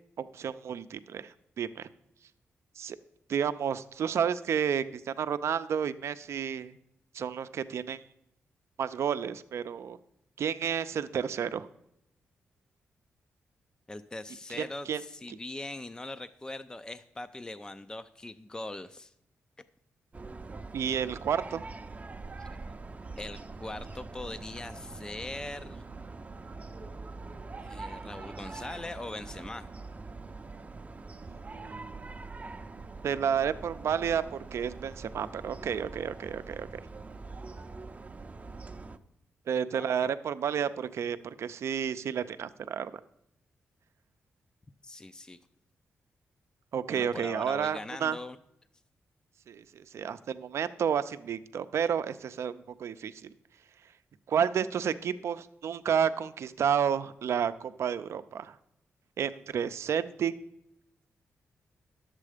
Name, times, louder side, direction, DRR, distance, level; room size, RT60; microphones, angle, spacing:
voice 1, 0.2-1.9 2.8-3.0 3.3-6.7 7.1-8.0 8.8-10.0 10.4-11.7 14.6-15.0 20.7-21.6 31.5-32.1 33.0-36.7 39.5-42.9 46.7-48.2 49.5-53.3 54.3-58.5 59.2-60.3, right 8 dB, 70° right, 12 dB, 0.5 m, -31 dB
voice 2, 13.9-19.1 22.4-22.5 23.2-25.8 27.6-29.7 39.8-39.9 44.8-45.4 46.9-48.4, left 2 dB, 15° left, 12 dB, 0.4 m, -41 dB
sound 1, 20.1-39.0, right 3 dB, 30° right, 0.6 m, -43 dB
10.5 x 7.5 x 5.0 m, 0.79 s
cardioid pair, 75°, 5 cm